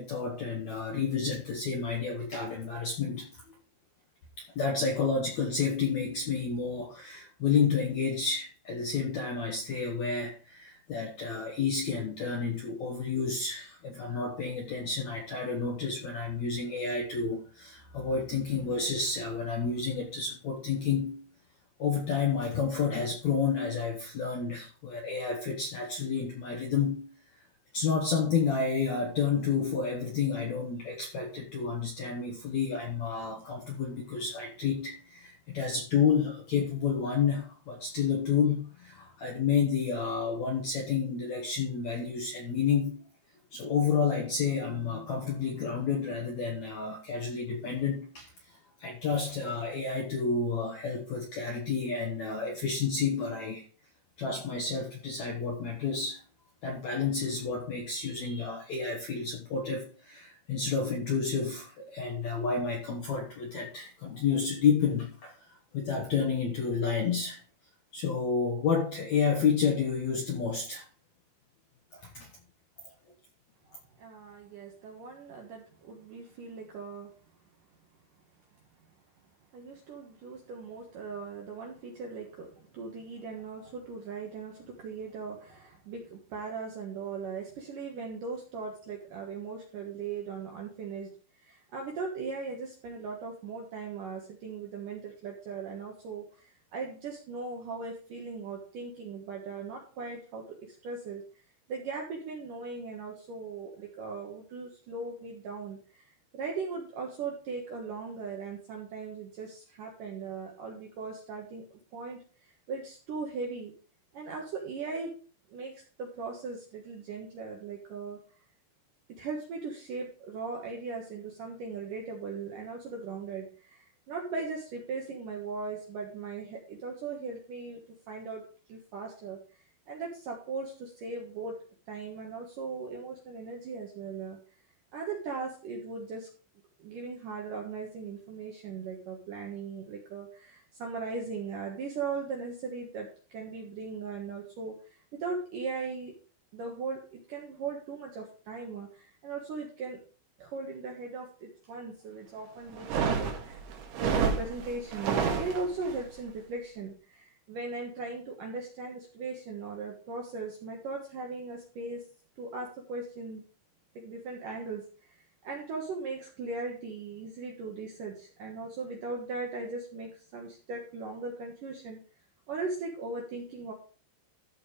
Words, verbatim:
thought and uh, revisit the same idea without embarrassment. That psychological safety makes me more willing to engage. At the same time, I stay aware that uh, ease can turn into overuse. If I'm not paying attention, I try to notice when I'm using A I to avoid thinking versus uh, when I'm using it to support thinking. Over time, my comfort has grown as I've learned where A I fits naturally into my rhythm. It's not something I uh, turn to for everything. I don't expect it to understand me fully. I'm uh, comfortable because I treat it as a tool, a capable one, but still a tool. I remain the uh, one setting direction, values, and meaning. So overall, I'd say I'm uh, comfortably grounded rather than uh, casually dependent. I trust uh, A I to uh, help with clarity and uh, efficiency, but I trust myself to decide what matters. That balance is what makes using uh, A I feel supportive instead of intrusive, and uh, why my comfort with it continues to deepen without turning into reliance. So, what A I feature do you use the most? Uh, yes, the one uh, that would be feel like a. I used to use the most uh, the one feature like uh, to read and also to write and also to create a big paras and all, uh, especially when those thoughts like are emotional, laid on unfinished. Uh, without A I, I I just spend a lot of more time uh, sitting with the mental clutter, and also I just know how I'm feeling or thinking, but uh, not quite how to express it. The gap between knowing and also like uh, to slow me down. Writing would also take a longer, and sometimes it just happened, uh, all because starting a point where it's too heavy. And also, A I makes the process little gentler, like uh, it helps me to shape raw ideas into something relatable and also the grounded. Not by just replacing my voice, but my he- it also helped me to find out little faster, and that supports to save both time and also emotional energy as well. Uh, Another task it would just giving harder organizing information like a planning, like a summarizing. Uh, these are all the necessary that can be bring, and also without A I, the whole it can hold too much of time, uh, and also it can hold in the head of its once, which often leads to presentation. It also helps in reflection. When I'm trying to understand the situation or a process, my thoughts having a space to ask the question, like different angles. And it also makes clarity easily to research. And also without that, I just make some stuck longer confusion or else like overthinking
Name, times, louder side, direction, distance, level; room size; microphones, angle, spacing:
voice 1, 0.0-3.3 4.4-21.2 21.8-27.1 27.7-43.0 43.5-53.6 54.2-56.2 56.6-65.3 65.7-67.4 67.9-70.8 71.9-72.3, left 5 dB, 70° left, 1.7 m, -30 dB
voice 2, 73.7-77.1 79.5-91.1 91.4-101.2 101.7-111.7 111.9-112.2 112.7-113.7 114.1-115.1 115.5-118.2 119.1-129.4 129.9-131.6 131.9-134.4 134.9-136.3 136.8-146.1 146.5-150.0 150.4-153.6 154.0-162.0 162.4-163.5 164.0-164.8 165.1-165.2 165.4-172.0 172.5-173.7, right 4 dB, 60° right, 2.5 m, -38 dB
sound 1, 152.7-156.0, right 6 dB, 80° right, 4.0 m, -29 dB
13.5 x 4.6 x 5.0 m
omnidirectional pair, 5.3 m